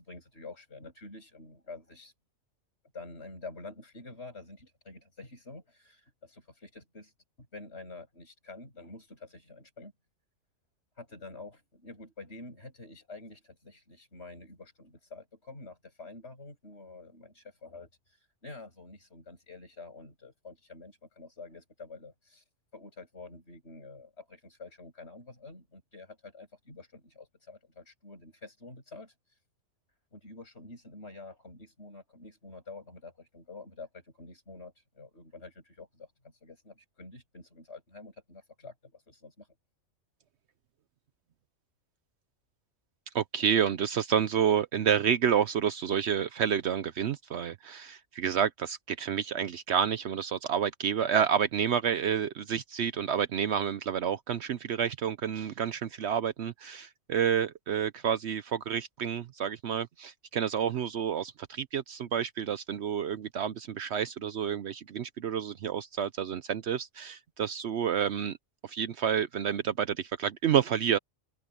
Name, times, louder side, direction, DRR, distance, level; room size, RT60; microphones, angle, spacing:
voice 1, 0.0-2.1 2.9-7.1 7.5-9.9 11.0-22.4 22.7-29.1 30.1-36.1 36.4-39.5, left 3 dB, 60° left, 7.5 m, -48 dB
voice 2, 43.1-68.4 68.6-71.0, right 8 dB, 70° right, 0.9 m, -29 dB
open air
omnidirectional pair, 1.3 m